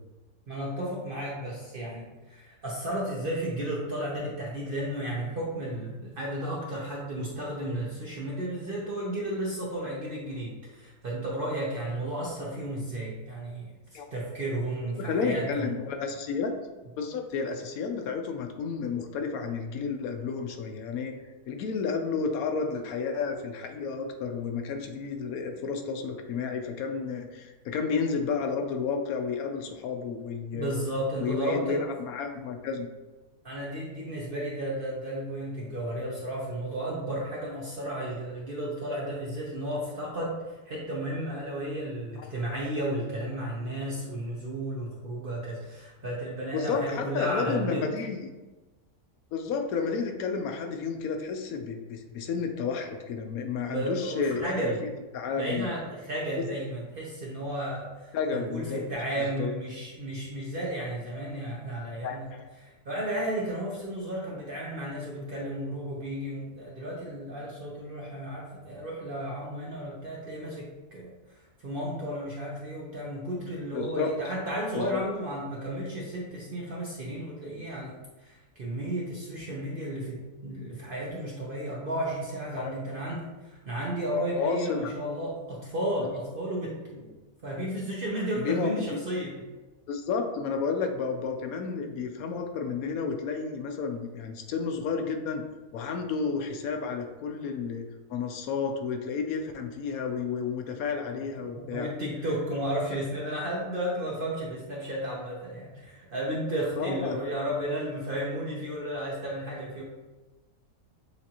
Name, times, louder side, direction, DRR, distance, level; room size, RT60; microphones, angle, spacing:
voice 1, 0.5-13.7 14.1-15.7 30.5-31.8 33.4-47.8 53.7-54.8 55.3-62.3 62.6-71.1 71.6-89.4 101.5-109.8, right 1 dB, 45° right, -4 dB, 0.8 m, -33 dB
voice 2, 15.0-16.5 17.0-21.1 21.5-30.7 31.2-32.9 42.2-42.3 46.5-48.3 49.3-54.9 55.1-55.7 56.4-56.5 58.1-58.8 59.1-59.5 62.0-62.4 73.7-74.1 74.7-75.0 82.6-82.7 84.3-84.9 86.0-86.1 88.4-88.8 89.9-95.4 95.7-97.8 98.1-101.9 106.8-107.2, left 5 dB, 75° left, 4 dB, 1.0 m, -31 dB
7.0 x 2.5 x 2.9 m, 1.2 s
omnidirectional pair, 1.6 m